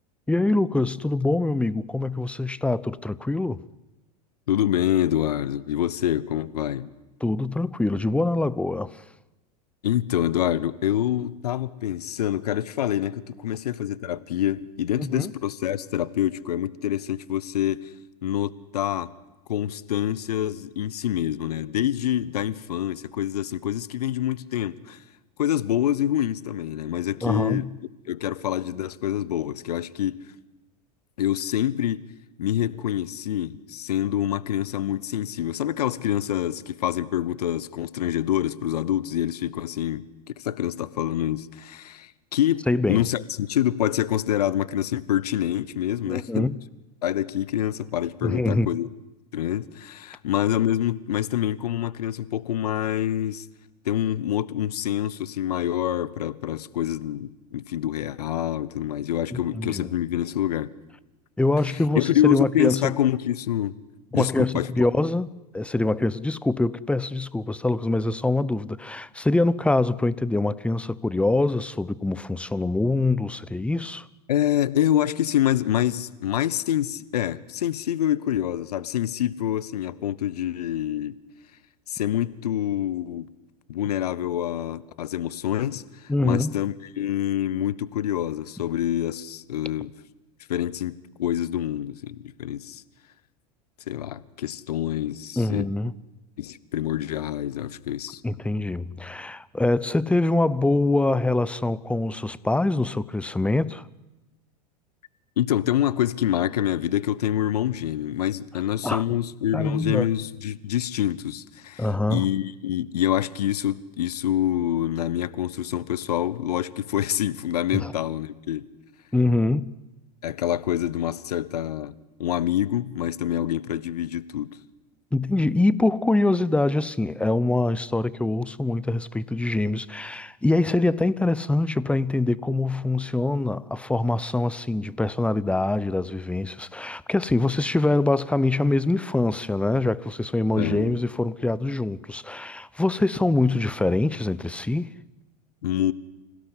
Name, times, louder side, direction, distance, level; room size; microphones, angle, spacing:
voice 1, 0.3-3.6 7.2-9.0 15.0-15.3 27.2-27.8 42.7-43.0 46.1-46.6 48.2-48.7 59.3-59.9 61.4-62.9 64.1-74.1 86.1-86.6 95.4-95.9 98.2-103.8 108.8-109.0 109.5-110.1 111.8-112.3 117.7-117.9 119.1-119.7 125.1-144.9, left 2 dB, 5° left, 0.8 m, -24 dB
voice 2, 4.5-6.9 9.8-17.8 18.2-19.1 19.5-25.0 25.4-27.6 28.1-30.2 31.2-32.0 32.4-42.6 42.9-46.5 47.0-48.9 49.3-53.5 53.8-60.7 61.9-63.7 64.1-64.7 74.3-81.2 81.9-83.3 83.7-89.9 90.5-92.8 93.9-95.7 96.4-98.2 105.4-118.7 120.2-121.9 122.2-124.5 140.6-141.0 145.6-145.9, left 11 dB, 70° left, 1.0 m, -26 dB
26.5 x 17.0 x 9.9 m
figure-of-eight pair, 90°, 21 cm